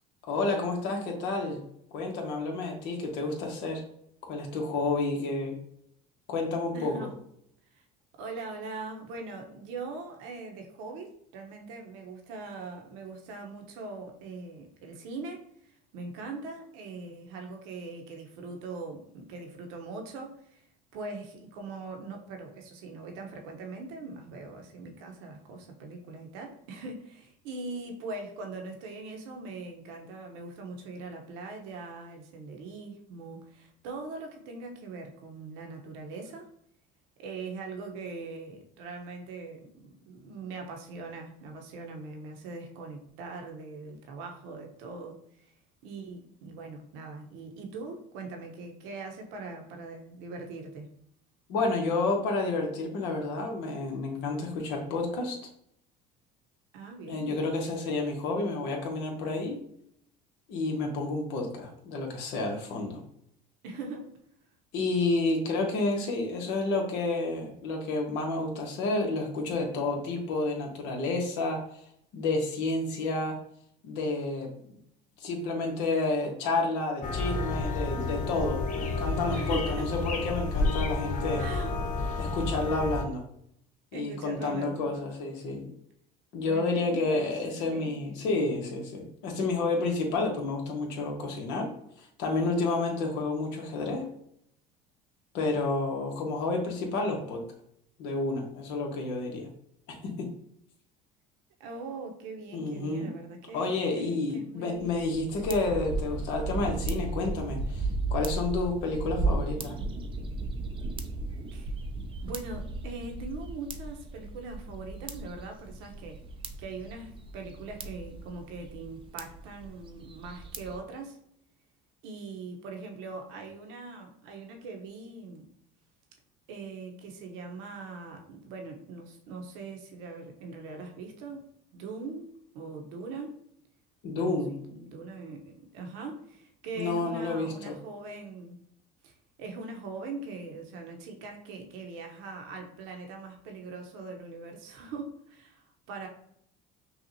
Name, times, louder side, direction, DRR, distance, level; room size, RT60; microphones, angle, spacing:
voice 1, 0.3-1.6 1.9-3.8 4.3-5.6 6.3-7.1 51.5-55.4 57.1-59.6 60.5-63.0 64.7-71.6 72.1-73.4 73.8-74.5 75.2-81.4 82.2-83.2 83.9-85.7 86.3-91.7 92.2-94.0 95.3-97.4 98.0-99.5 100.0-100.3 102.5-103.1 103.5-109.8 134.0-134.5 136.8-137.7, left 3 dB, 70° left, 1 dB, 1.3 m, -30 dB
voice 2, 6.7-7.1 7.7-7.8 8.2-15.4 15.9-20.6 20.9-36.5 37.2-45.5 45.8-50.9 56.7-57.4 63.6-64.1 79.3-79.9 81.4-81.8 83.9-85.0 86.4-87.3 87.6-88.0 101.6-105.0 111.5-111.7 112.2-116.2 116.6-121.2 122.0-125.5 126.5-131.4 131.7-133.4 134.1-138.6 139.0-146.1, right 3 dB, 80° right, 3 dB, 1.0 m, -41 dB
sound 1, 77.0-83.0, left 3 dB, 40° left, 0.6 m, -30 dB
sound 2, 104.8-120.8, right 3 dB, 25° right, 0.5 m, -35 dB
5.7 x 2.5 x 2.8 m, 0.70 s
supercardioid pair, 110°, 19 cm